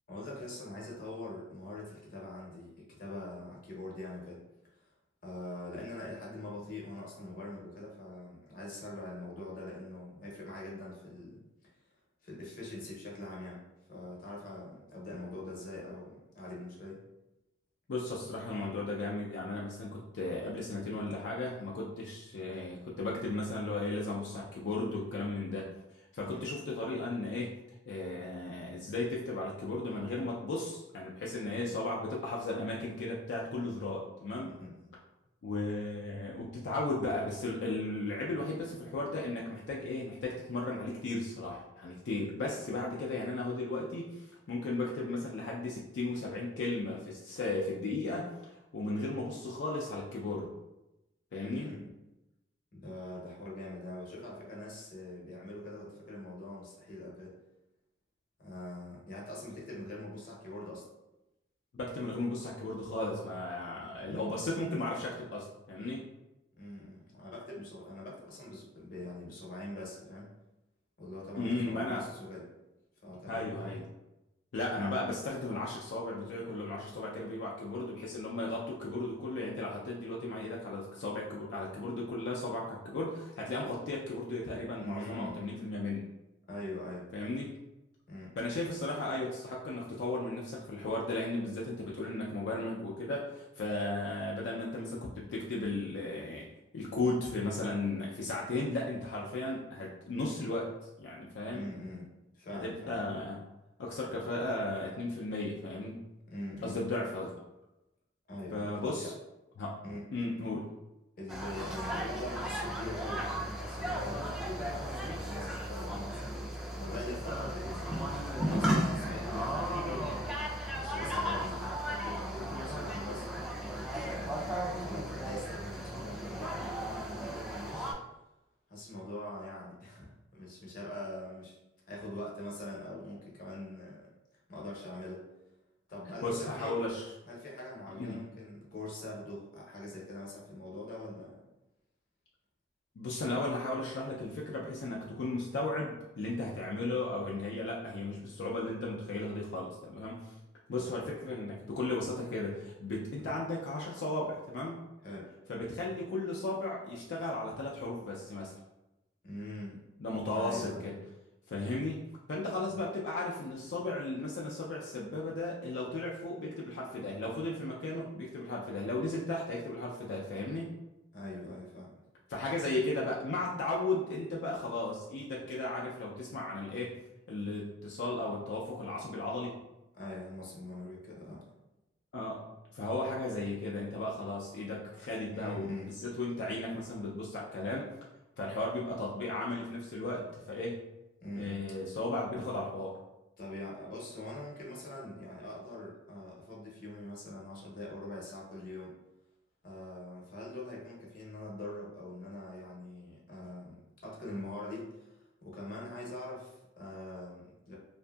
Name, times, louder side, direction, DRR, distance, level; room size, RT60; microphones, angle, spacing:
voice 1, 0.1-4.4 4.7-4.9 5.2-11.7 12.2-13.6 13.9-17.0 26.2-26.4 34.5-34.9 51.4-52.0 52.7-57.3 58.4-60.9 64.0-64.3 66.6-70.3 71.0-72.4 73.0-73.8 74.7-75.1 84.8-85.4 86.5-87.1 88.1-88.3 101.5-102.1 102.3-103.0 106.3-106.8 108.3-109.1 109.8-110.0 111.2-120.4 120.7-123.3 124.0-127.9 128.7-131.6 131.9-134.1 134.5-135.3 135.9-136.8 137.3-141.4 150.7-150.9 155.0-155.3 159.2-159.8 160.4-160.9 162.7-162.8 171.1-171.9 179.9-181.5 185.3-185.9 191.2-191.6 193.4-198.9 199.6-207.8, left 1 dB, 50° left, -3 dB, 0.7 m, -43 dB
voice 2, 17.9-25.7 26.1-27.5 27.9-34.5 35.4-50.5 51.3-51.7 61.8-66.0 71.4-72.0 73.3-73.8 74.5-86.1 87.1-87.6 88.4-96.5 96.7-100.7 101.0-101.7 102.6-103.5 103.8-106.0 106.6-107.3 108.5-109.1 109.6-109.8 110.1-110.7 136.2-137.1 138.0-138.2 143.0-150.3 150.7-154.8 155.5-158.5 160.0-161.0 161.5-162.0 162.3-170.7 172.3-176.9 177.3-179.6 182.1-182.4 182.7-187.9 188.4-190.8 191.4-192.9, left 2 dB, 80° left, -3 dB, 0.4 m, -35 dB
sound 1, 111.3-127.9, equal, 5° right, 0.3 m, -35 dB
2.6 x 2.5 x 2.3 m, 0.94 s
head